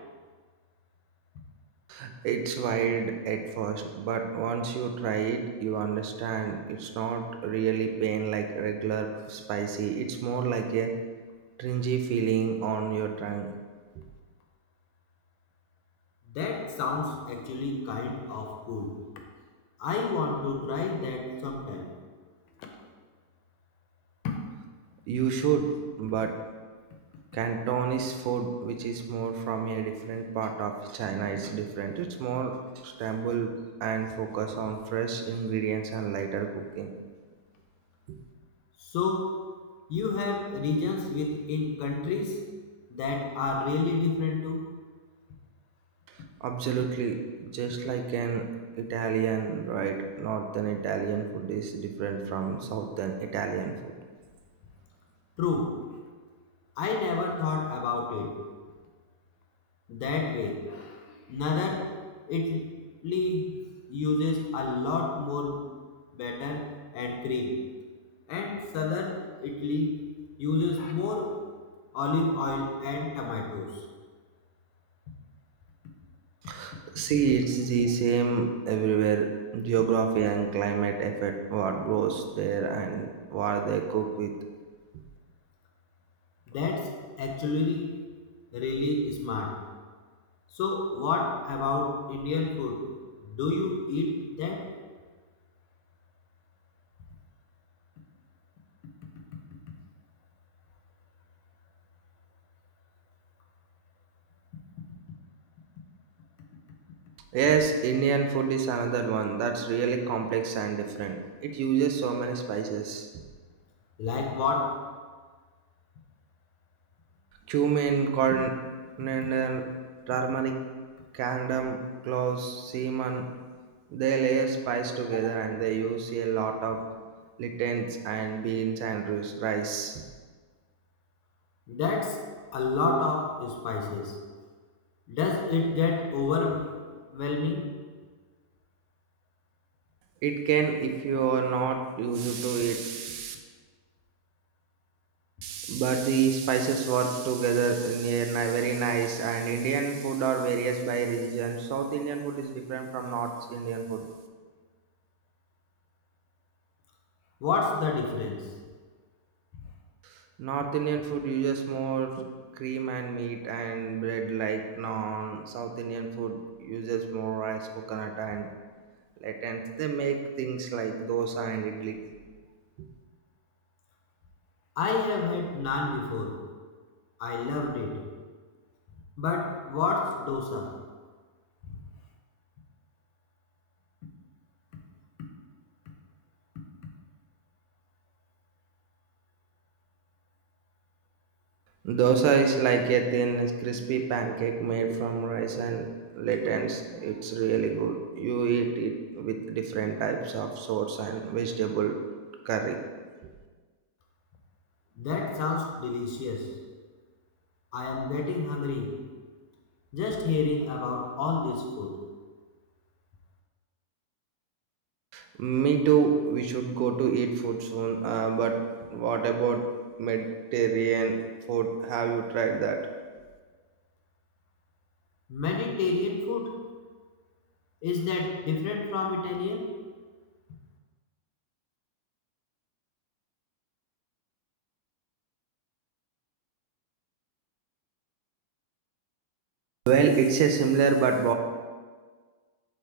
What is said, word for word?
It's wild at first, but once you try it, you understand it's not really pain like regular spicy. It's more like a tringy feeling on your tongue. That sounds actually kind of cool. I want to try that sometime. You should, but Cantonese food, which is more from a different part of China, is different. It's more stable and focus on fresh ingredients and lighter cooking. So, you have regions within countries that are really different too. Absolutely, just like an Italian, right? Northern Italian food is different from Southern Italian food. True. I never thought about it that way. Neither Italy uses a lot more butter and cream, and southern Italy uses more olive oil and tomatoes. See, it's the same everywhere. Geography and climate affect what grows there and what they cook with. That's actually really smart. So, what about Indian food? Do you eat that? Yes, Indian food is another one that's really complex and different. It uses so many spices. Like what? Cumin, coriander, turmeric, cardamom, cloves, cinnamon. They layer spice together and they use a lot of lentils and beans and rice. That's a lot of spices. Does it get overwhelming? It can if you are not used to it, but the spices work together in a ni- very nice. And Indian food are various by region. South Indian food is different from North Indian food. What's the difference? North Indian food uses more cream and meat and bread like naan. South Indian food uses more rice, coconut and lentils. They make things like dosa and idli. I have had naan before. I loved it. But what's dosa? Dosa is like a thin, crispy pancake made from rice and lentils. It's really good. You eat it with different types of sauce and vegetable curry. That sounds delicious. I am getting hungry just hearing about all this food. Me too. We should go to eat food soon. Uh, but what about Mediterranean food? Have you tried that? Mediterranean food? Is that different from Italian? Well, it's a similar but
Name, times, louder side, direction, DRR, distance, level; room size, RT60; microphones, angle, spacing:
voice 1, 1.9-10.9 11.6-13.5 25.1-25.7 26.0-26.3 27.3-33.5 33.8-36.9 46.1-48.4 48.8-53.9 76.5-79.3 79.5-84.3 107.3-113.1 117.5-118.6 119.0-119.6 120.1-120.6 121.1-121.8 122.0-123.2 123.9-127.0 127.4-130.0 140.2-143.4 145.4-154.1 160.0-168.5 169.2-172.0 191.8-195.9 196.1-202.0 202.5-202.8 215.1-218.6 218.9-219.6 220.0-221.2 221.5-222.8 239.9-241.3, right 7 dB, 85° right, 6 dB, 2.1 m, -28 dB
voice 2, 16.3-19.0 19.8-21.9 22.6-22.7 24.2-24.3 38.8-39.4 39.9-42.4 42.9-44.6 55.4-55.8 56.8-58.4 59.9-62.0 62.3-62.6 63.0-63.5 63.9-65.6 66.1-67.6 68.3-70.0 70.4-71.4 71.9-73.8 86.5-88.0 88.5-89.6 90.5-92.9 93.2-94.7 114.0-114.8 131.7-132.3 132.5-134.2 135.1-137.7 157.4-158.5 174.8-176.4 177.2-178.1 179.2-180.8 181.6-181.8 205.0-206.6 207.7-209.0 209.9-212.0 225.3-226.6 227.8-229.7, left 4 dB, 75° left, 3 dB, 2.0 m, -29 dB
5.0 x 4.9 x 4.4 m, 1.5 s
omnidirectional pair, 3.6 m